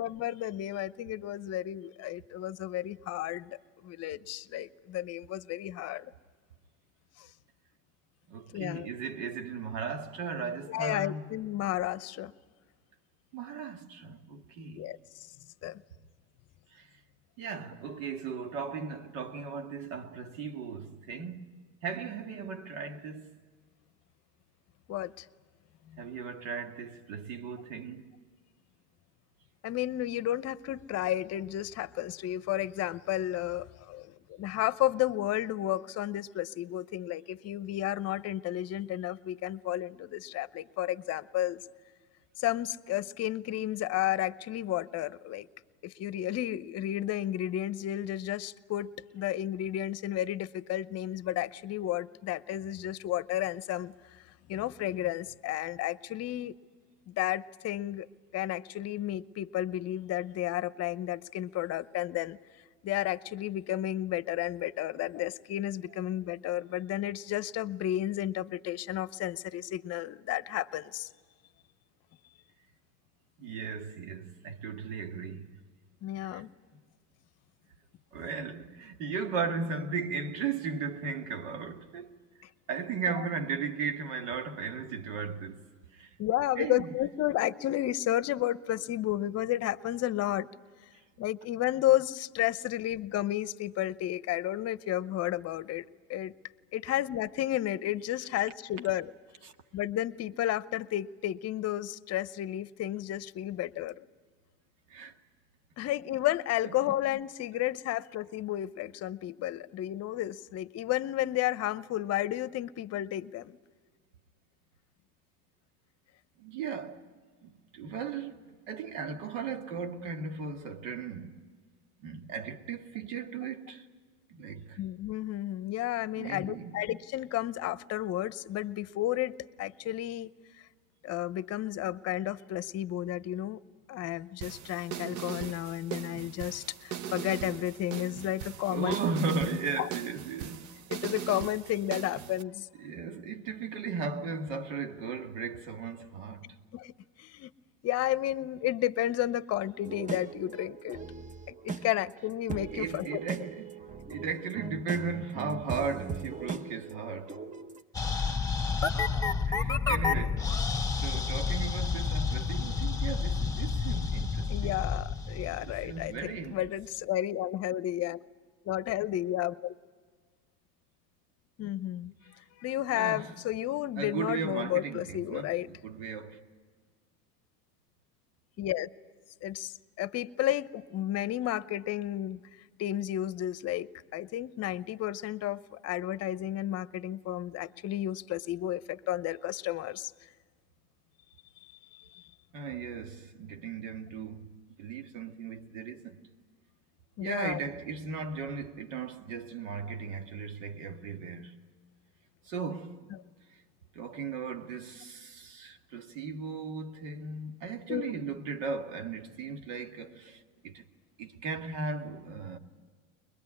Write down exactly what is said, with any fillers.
remember the name. I think it was very, it was a very hard village. Like the name was very hard. Okay, Yeah. is it is it in Maharashtra, Yeah, it's Rajasthan? in Maharashtra. Maharashtra. Okay. Yes. Uh, Yeah. Okay. So talking talking about this uh, placebos thing. Have you have you ever tried this? What? Have you ever tried this placebo thing? I mean, you don't have to try it, it just happens to you. For example, uh, half of the world works on this placebo thing. Like, if you we are not intelligent enough, we can fall into this trap. Like, for examples, some sk- uh, skin creams are actually water. Like, if you really read the ingredients, you'll just, just put the ingredients in very difficult names, but actually, what that is is just water and some, you know, fragrance. And actually, that thing can actually make people believe that they are applying that skin product, and then they are actually becoming better and better, that their skin is becoming better, but then it's just a brain's interpretation of sensory signal that happens. Yes. Yes. I totally agree. Yeah. Well, you got me something interesting to think about. I think I'm gonna dedicate my lot of energy toward this. Yeah, because you Anyway, should actually research about placebo because it happens a lot. Like even those stress relief gummies people take, I don't know if you have heard about it. It it has nothing in it. It just has sugar. But then people after take, taking those stress relief things just feel better. Like even alcohol and cigarettes have placebo effects on people. Do you know this? Like even when they are harmful, why do you think people take them? yeah. Well, I think alcohol has got kind of a certain mm, addictive feature to it. Like Mm-hmm. Yeah, I mean, addic maybe. addiction comes afterwards, but before it actually uh, becomes a kind of placebo that, you know, I have just drank alcohol now and then I'll just forget everything is like a common, Oh, yes, yes, yes. it is a common thing that happens. Yes, it typically happens after a girl breaks someone's heart. Yeah, I mean, it depends on the quantity that you drink it. It can actually make you It, forget it, everything. ac- it actually depends on how hard she broke his heart. Anyway, so talking about this uh, placebo thing, yeah, this, this seems interesting. Yeah, yeah, This right, seems I very think. But it's interesting. very unhealthy, yeah. Not healthy, yeah. But hmm do you have, Yeah, so you a did good way not of know about marketing things, placebo, no? A right? good way of. Yes, it's uh, people like many marketing teams use this. Like, I think ninety percent of advertising and marketing firms actually use placebo effect on their customers. Ah, yes, getting them to believe something which there isn't. Yeah, Yeah. it act- it's not only it's not just in marketing. Actually, it's like everywhere. So, talking about this placebo thing, I actually looked it up, and it seems like uh, it it can have uh,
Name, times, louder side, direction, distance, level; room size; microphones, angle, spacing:
voice 1, 0.0-6.1 7.2-7.3 8.5-8.9 10.7-12.3 14.7-15.3 15.6-15.8 24.9-25.3 25.9-26.0 29.6-41.6 42.4-45.5 45.8-53.9 54.5-56.5 57.1-58.1 58.3-62.4 62.8-71.1 76.0-76.5 86.2-90.5 91.2-95.8 96.1-96.4 96.7-99.1 99.7-104.0 105.8-113.6 124.8-130.3 131.0-133.6 133.9-138.9 139.8-139.9 140.9-142.7 146.7-146.9 147.2-147.5 147.8-151.0 151.5-153.1 164.5-168.2 168.6-169.7 171.6-172.1 172.6-175.7 178.6-178.9 179.4-182.4 182.8-190.1 191.6-192.3 197.2-197.6 207.9-208.1, left 13 dB, 45° left, 0.8 m, -32 dB
voice 2, 8.3-11.2 13.3-14.9 16.7-16.9 17.4-21.5 21.8-23.3 26.0-28.0 73.4-75.5 76.2-76.4 76.7-76.8 78.1-82.1 82.7-85.6 85.9-86.1 86.6-86.9 99.4-99.5 104.9-105.1 106.6-106.7 116.4-117.0 117.4-121.4 122.0-123.9 124.3-124.8 126.1-126.8 138.7-140.7 142.8-146.5 152.7-153.8 154.1-157.4 159.4-164.7 165.6-166.6 172.9-173.3 174.0-176.4 192.5-194.5 194.8-196.2 197.2-201.5 202.4-203.1 203.9-210.8 211.2-212.6, right 5 dB, 80° right, 1.9 m, -36 dB
sound 1, 134.4-142.4, right 9 dB, 55° right, 1.0 m, -40 dB
sound 2, 149.8-157.8, right 5 dB, 20° right, 1.0 m, -40 dB
sound 3, 157.9-166.5, left 5 dB, 10° left, 1.6 m, -30 dB
22.0 x 21.5 x 9.8 m
supercardioid pair, 105°, 37 cm